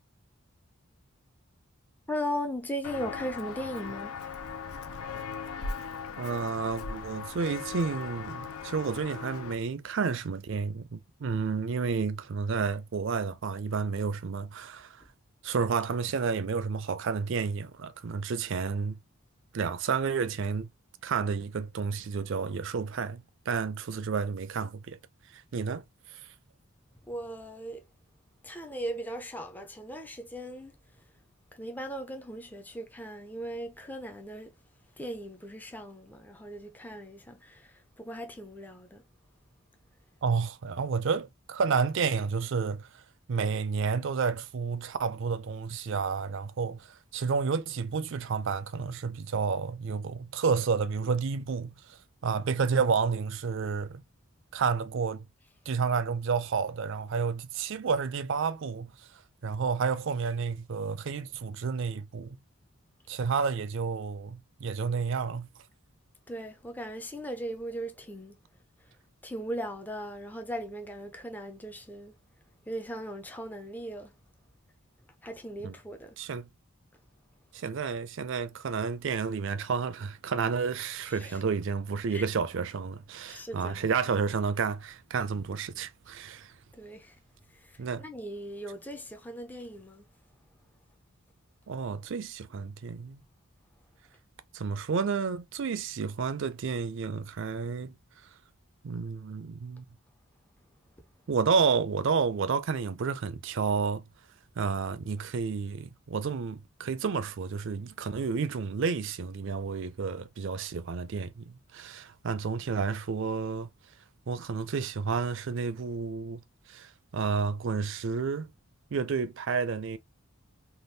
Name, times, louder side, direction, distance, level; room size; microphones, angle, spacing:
voice 1, 2.1-4.2 27.0-27.9 28.4-31.1 31.5-34.5 35.0-39.0 66.3-68.4 68.8-68.9 69.2-72.1 72.7-74.1 75.2-76.2 77.6-77.7 81.1-81.4 82.1-82.3 83.2-83.9 86.7-87.2 87.5-90.1, equal, 10° left, 0.4 m, -38 dB
Walk footsteps, 2.8-9.5, left 5 dB, 90° left, 0.6 m, -38 dB
voice 2, 6.2-15.0 15.4-19.0 19.5-20.7 21.0-25.0 25.3-25.8 40.2-42.9 43.3-46.9 47.1-51.7 52.2-54.0 54.5-55.2 55.7-58.9 59.4-62.4 63.1-65.5 75.6-75.7 76.2-76.5 77.5-86.5 87.8-88.0 91.7-93.2 94.5-97.9 98.8-99.8 101.3-104.0 104.6-113.7 114.3-116.4 116.7-118.5 118.9-120.0, right 5 dB, 60° right, 0.4 m, -30 dB
3.5 x 2.2 x 2.6 m
head